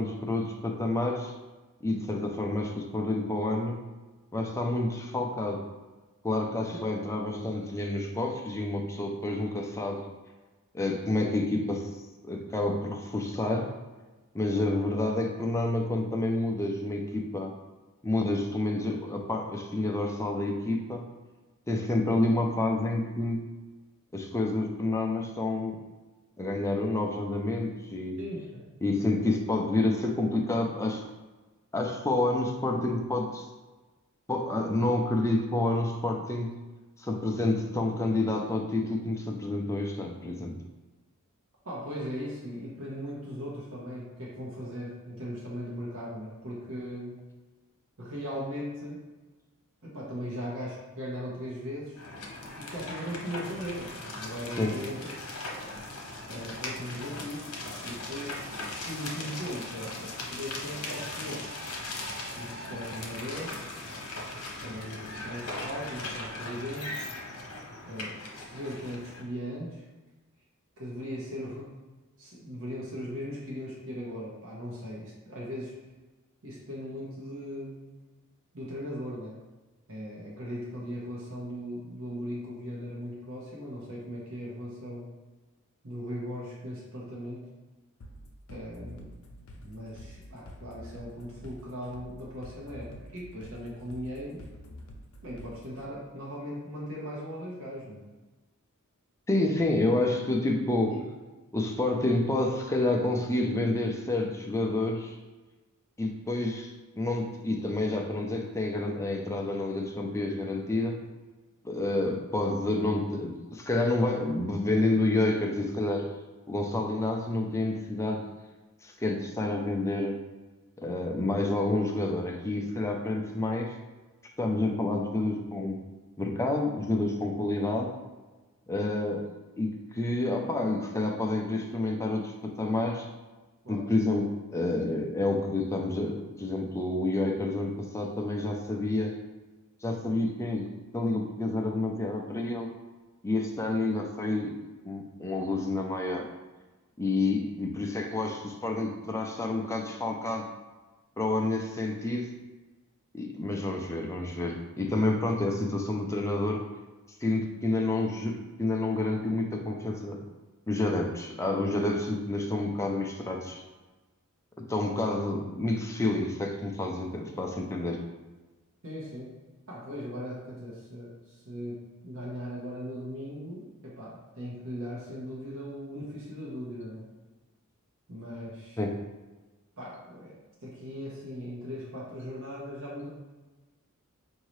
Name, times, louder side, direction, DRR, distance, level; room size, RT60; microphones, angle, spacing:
voice 1, 0.0-1.3 1.8-3.8 4.3-5.7 6.2-10.1 10.7-11.9 12.3-13.8 14.3-17.5 18.0-21.0 21.7-23.4 24.1-25.8 26.4-28.2 28.8-31.0 31.7-33.4 34.3-36.6 37.0-40.6 54.6-54.7 99.3-101.0 101.5-105.2 106.0-111.0 111.6-116.1 116.5-118.3 118.8-120.2 120.8-123.8 124.4-125.8 126.2-128.0 128.7-129.3 129.6-133.1 133.7-139.2 139.8-140.7 140.9-142.7 143.2-144.6 144.8-146.3 147.0-150.4 151.2-152.3 153.1-156.7 157.2-160.2 160.7-163.6 164.6-168.0 178.8-179.0, left 2 dB, 15° left, 1 dB, 0.4 m, -29 dB
voice 2, 28.2-28.7 41.6-47.2 48.0-49.0 49.8-52.0 52.4-55.1 56.3-61.5 62.3-63.6 64.5-66.9 67.8-69.9 70.8-71.7 72.2-75.8 76.4-77.9 78.5-79.4 79.9-85.1 85.8-87.5 88.5-89.2 89.6-94.4 95.2-98.0 100.8-101.0 133.6-133.8 168.8-169.4 169.7-177.1 178.1-178.8 179.8-183.1, equal, 65° right, -5 dB, 1.1 m, -38 dB
sound 1, 52.0-69.2, left 2 dB, 90° left, 0.9 m, -39 dB
sound 2, 88.0-95.8, left 1 dB, 65° left, 0.6 m, -47 dB
4.7 x 2.7 x 3.1 m, 1.2 s
head